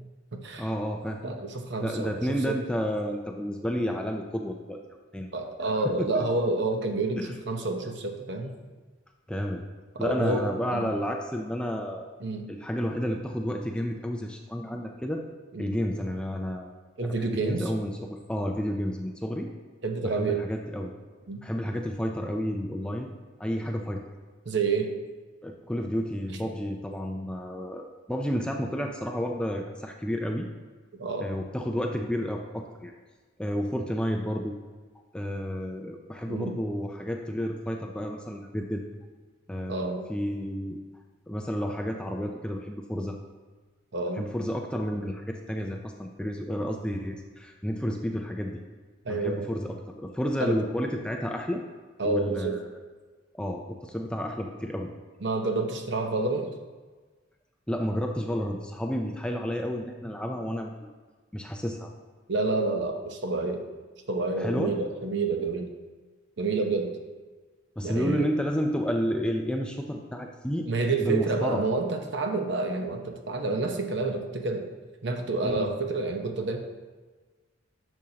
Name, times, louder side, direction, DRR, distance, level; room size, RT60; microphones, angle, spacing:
voice 1, 0.6-1.2 1.8-4.8 5.1-5.3 6.0-6.2 7.2-7.3 9.3-9.6 10.0-12.1 12.5-15.2 15.6-16.7 17.0-19.5 20.0-20.9 21.4-23.1 23.4-24.0 25.4-30.5 31.2-32.9 33.4-34.6 35.1-38.8 39.5-40.8 41.3-43.2 44.2-48.6 49.1-51.6 52.0-52.6 53.3-54.9 57.7-60.7 61.3-61.9 64.4-64.7 67.8-70.7 71.0-71.6 75.4-75.7, equal, 5° left, 2 dB, 0.4 m, -31 dB
voice 2, 1.2-2.6 5.3-8.6 9.9-10.9 12.2-12.5 15.5-15.7 17.0-17.7 19.8-20.5 21.3-21.4 24.4-24.9 26.3-26.4 31.0-31.3 36.3-36.5 39.7-40.1 43.9-44.3 49.0-49.5 50.4-50.6 52.0-52.6 55.2-56.5 62.3-63.7 64.1-65.7 66.4-67.0 67.8-68.3 70.7-74.7 75.0-76.6, right 3 dB, 60° right, 4 dB, 0.9 m, -29 dB
10.5 x 6.3 x 2.8 m, 1.4 s
head